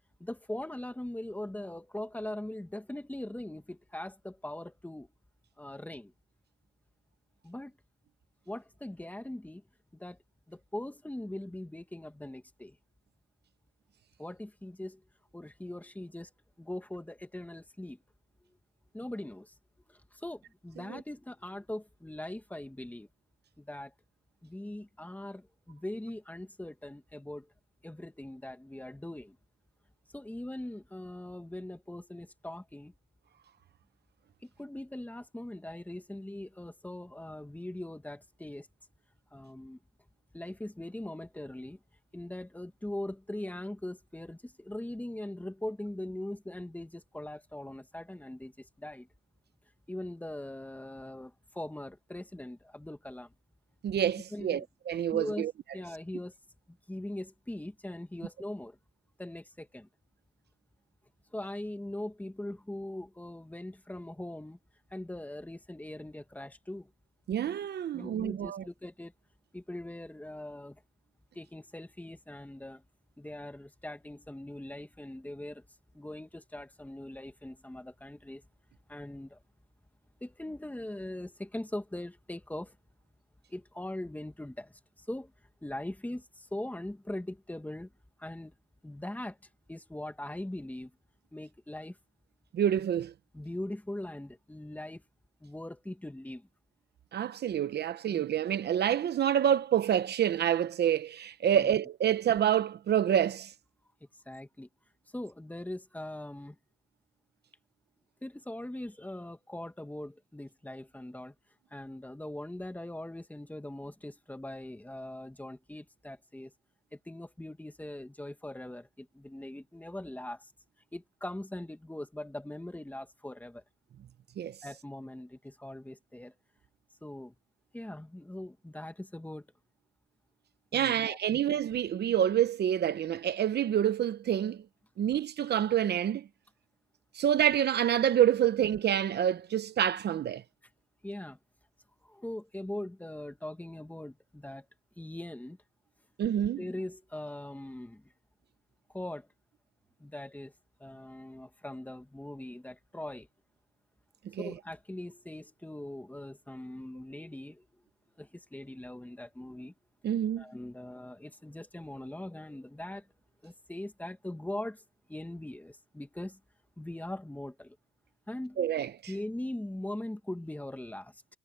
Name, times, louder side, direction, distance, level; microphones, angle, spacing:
voice 1, 0.2-5.1 5.6-6.1 7.4-7.8 8.5-9.6 9.9-10.2 10.5-12.8 14.2-15.0 15.3-16.3 16.6-18.0 18.9-19.6 19.9-23.1 23.6-23.9 24.4-27.5 27.8-29.4 30.1-32.9 34.4-38.7 39.3-39.8 40.3-41.8 42.1-49.1 49.9-53.3 54.3-54.7 55.1-55.5 55.7-56.3 56.7-58.8 59.2-59.9 61.3-64.6 64.9-66.9 67.9-69.1 69.5-70.8 71.3-72.8 73.2-75.6 75.9-78.4 78.9-79.4 80.2-82.8 83.5-85.3 85.6-87.9 88.2-88.5 88.8-89.4 89.7-90.9 91.3-92.0 93.3-95.0 95.4-96.5 98.1-98.3 101.5-101.7 104.3-104.7 105.1-106.6 108.2-111.3 111.7-116.5 116.9-120.5 120.9-123.6 124.6-126.3 127.0-127.3 127.7-129.5 130.7-131.4 141.0-141.4 142.0-144.7 145.0-145.6 146.6-148.1 148.9-149.3 150.0-150.5 150.8-153.3 154.4-157.6 158.2-159.7 160.4-163.1 163.4-164.8 165.1-166.4 166.8-167.8 168.3-168.6 169.1-171.2, left 1 dB, 10° left, 2.0 m, -41 dB
voice 2, 53.8-55.5 67.3-68.6 92.5-93.1 97.1-103.5 124.4-124.6 130.7-134.6 135.0-136.3 137.1-140.4 146.2-146.6 154.3-154.5 160.0-160.4 168.6-168.9, right 10 dB, 55° right, 0.8 m, -27 dB
cardioid pair, 90°, 20 cm